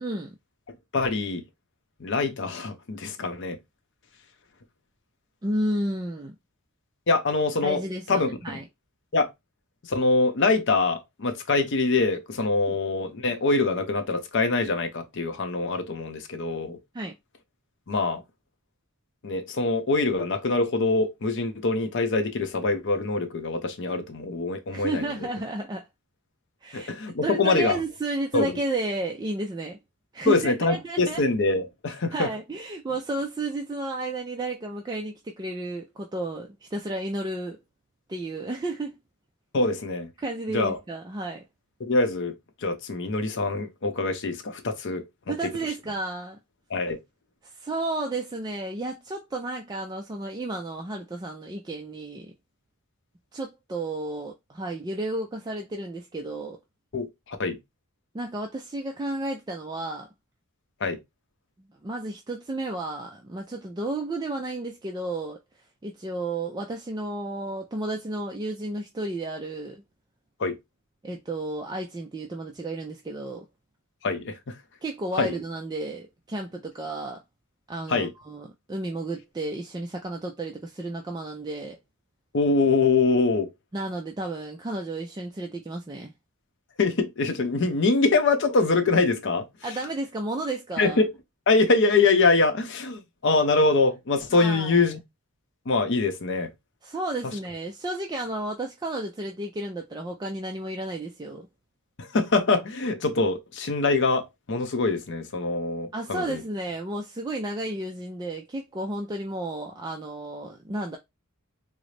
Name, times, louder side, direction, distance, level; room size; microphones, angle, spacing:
voice 1, 0.9-1.4 2.0-3.6 7.1-7.8 8.1-8.3 9.1-9.3 9.9-16.8 17.9-18.2 19.2-25.1 26.7-27.8 28.3-28.5 30.3-32.3 39.5-40.1 40.5-40.8 41.8-42.3 42.6-45.0 46.7-47.0 56.9-57.6 60.8-61.0 70.4-70.6 74.0-74.3 75.2-75.3 77.9-78.1 82.3-83.5 86.8-89.5 90.8-91.1 91.5-95.0 95.7-96.5 102.0-106.4, left 3 dB, 55° left, 0.6 m, -24 dB
voice 2, 5.4-6.4 7.6-8.6 12.7-12.8 16.9-17.1 24.7-25.9 26.6-26.9 27.2-29.8 30.1-31.2 32.1-37.6 38.1-38.9 40.2-41.4 45.3-46.4 47.4-52.3 53.3-56.6 58.1-60.1 61.8-65.4 65.8-69.8 71.0-73.5 74.8-77.2 77.7-81.8 83.7-86.1 89.6-91.0 94.3-94.9 96.8-101.5 105.9-111.0, right 2 dB, 20° right, 0.3 m, -32 dB
3.7 x 2.0 x 3.2 m
head